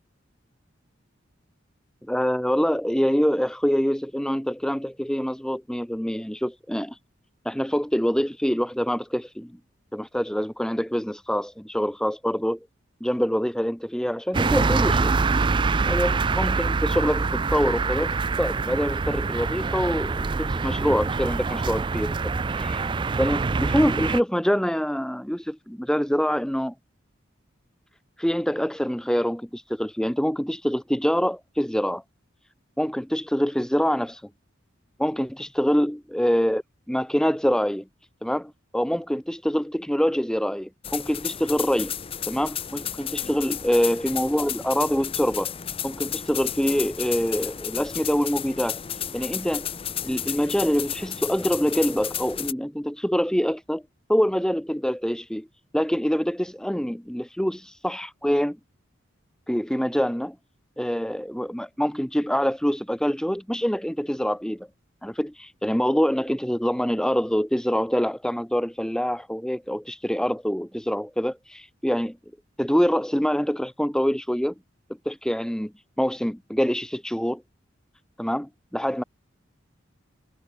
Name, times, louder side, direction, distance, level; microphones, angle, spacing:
voice 1, 2.1-7.0 7.4-9.5 9.9-12.6 13.0-15.2 15.9-22.9 23.2-26.7 28.2-32.0 32.8-34.2 35.0-36.6 36.9-37.8 38.2-41.9 42.3-45.5 45.8-49.6 50.0-53.8 54.1-55.5 55.7-58.6 59.5-60.3 60.8-64.7 65.0-72.2 72.6-74.5 75.0-75.7 76.0-77.4 78.2-79.0, equal, 5° left, 0.9 m, -25 dB
sound 1, 14.3-24.2, right 4 dB, 25° right, 0.4 m, -25 dB
sound 2, 40.8-52.5, left 9 dB, 30° left, 0.7 m, -33 dB
head